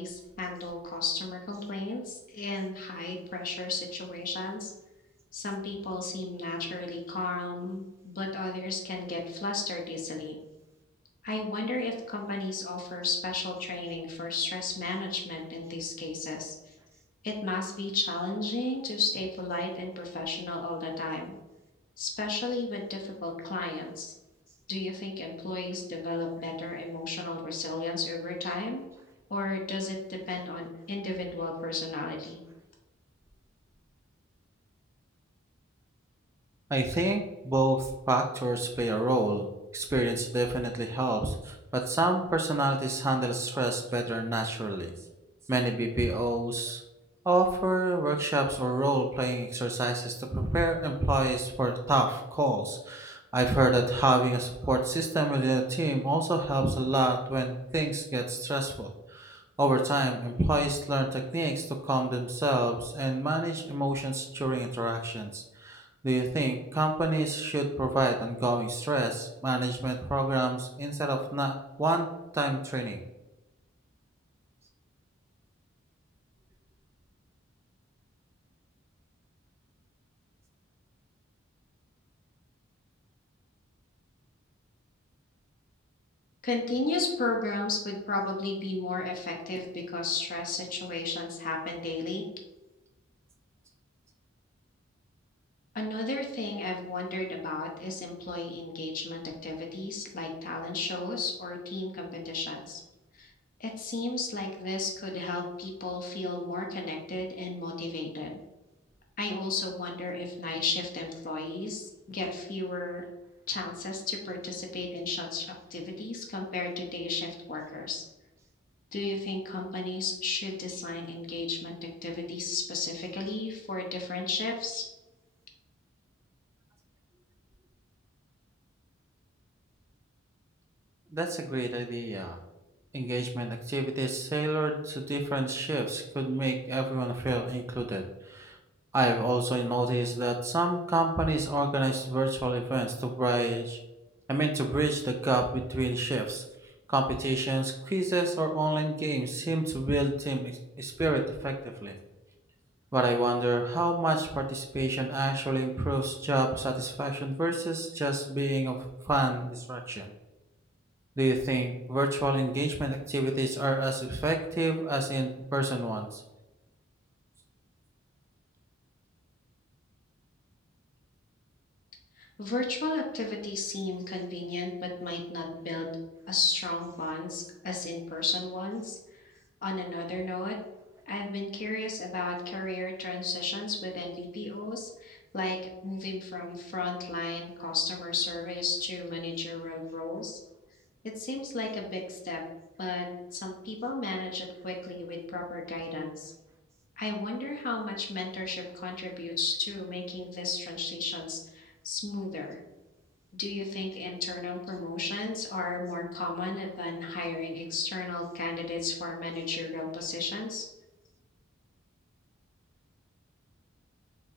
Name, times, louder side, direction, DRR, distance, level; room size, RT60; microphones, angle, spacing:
voice 1, 0.0-4.7 5.3-10.4 11.2-16.5 17.2-21.4 22.0-24.1 24.7-28.9 29.3-32.4 86.4-92.2 95.7-102.8 103.2-103.3 103.6-108.4 109.2-113.0 113.5-115.4 115.7-118.0 118.9-121.8 122.0-124.9 172.2-175.9 176.3-179.0 179.6-180.6 181.1-185.6 185.8-190.4 191.2-192.4 192.8-193.1 193.3-196.3 197.0-202.6 203.3-210.7, left 3 dB, 45° left, 1 dB, 0.6 m, -34 dB
voice 2, 36.7-44.9 45.5-46.8 47.3-72.1 72.3-73.0 131.1-132.4 132.9-138.6 138.9-143.8 144.3-146.4 146.9-151.5 151.8-151.9 152.9-160.1 161.2-166.2, right 1 dB, 15° right, 4 dB, 0.3 m, -28 dB
4.0 x 3.8 x 2.6 m, 1.0 s
head